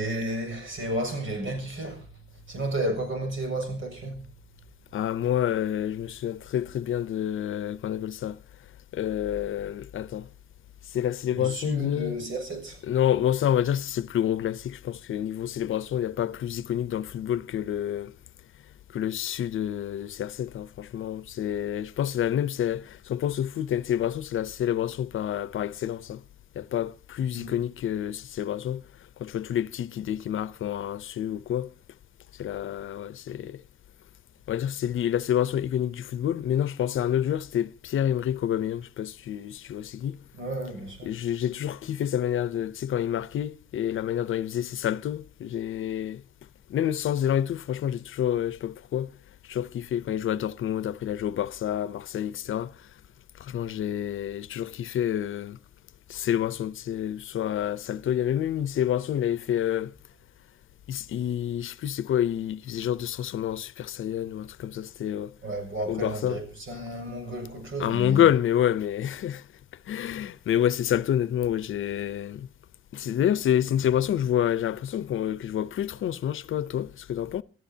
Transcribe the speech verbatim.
Et c'est les boissons que j'avais bien kiffé. Sinon, toi, il y a quoi comme autre célébration que t'as kiffé? Ah, moi, euh, je me souviens très très bien de. Qu'on appelle ça euh, Attends. C'est la célébration de... de C R sept. Non, bon, ça, on va dire que c'est le plus gros classique. Je pense que niveau célébration, il n'y a pas plus iconique dans le football que le, que le sud de C R sept. Hein. Franchement, c'est... je pense que c'est la même. C'est... Si on pense au foot, à une célébration, c'est la célébration par, par excellence. Hein. Il n'y a pas plus iconique que cette célébration. Quand tu vois tous les petits qui, dès qu'ils marquent, font un su ou quoi, c'est la. Ouais, c'est. On va dire que c'est la célébration iconique du football. Mais non, je pensais à un autre joueur, c'était Pierre-Emerick Aubameyang. Je sais pas si tu, si tu vois c'est qui. Ah ouais, bien sûr. J'ai, j'ai toujours kiffé sa manière de. Tu sais, quand il marquait et la manière dont il faisait ses saltos. J'ai... Même sans élan et tout, franchement, j'ai toujours. Je sais pas pourquoi. J'ai toujours kiffé quand il jouait à Dortmund, après il a joué au Barça, Marseille, et cetera. Franchement, j'ai, j'ai toujours kiffé euh, ses célébrations, tu sais, soit salto. Il y avait même une célébration, il avait fait. Euh, Il, il, je sais plus c'est quoi, il, il faisait genre de se transformer en Super Saiyan ou un truc comme ça, c'était euh, ouais, bon, après, au Barça. C'est un mongol qu'autre chose. Un mais... mongol, mais ouais, mais. mais ouais, c'est salto, honnêtement, ouais, j'ai. C'est, d'ailleurs, c'est, c'est une célébration que je vois, j'ai l'impression que je vois plus trop en ce moment, je sais pas, toi, est-ce que t'en penses?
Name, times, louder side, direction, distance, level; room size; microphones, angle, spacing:
voice 1, 0.0-2.1 2.5-4.2 11.4-12.8 27.3-27.5 40.3-41.1 65.4-68.3, right 1 dB, 65° right, 7.0 m, -32 dB
voice 2, 4.9-8.4 8.9-10.3 10.9-12.2 12.8-18.2 18.9-26.2 26.5-28.8 29.2-31.7 32.3-33.6 34.5-40.2 41.0-46.2 46.7-49.1 49.5-52.9 53.4-55.6 56.1-59.9 60.9-65.3 65.9-66.4 67.8-69.5 69.9-72.5 72.9-77.4, left 10 dB, 75° left, 0.7 m, -28 dB
27.0 x 14.0 x 2.8 m
cardioid pair, 105°, 21 cm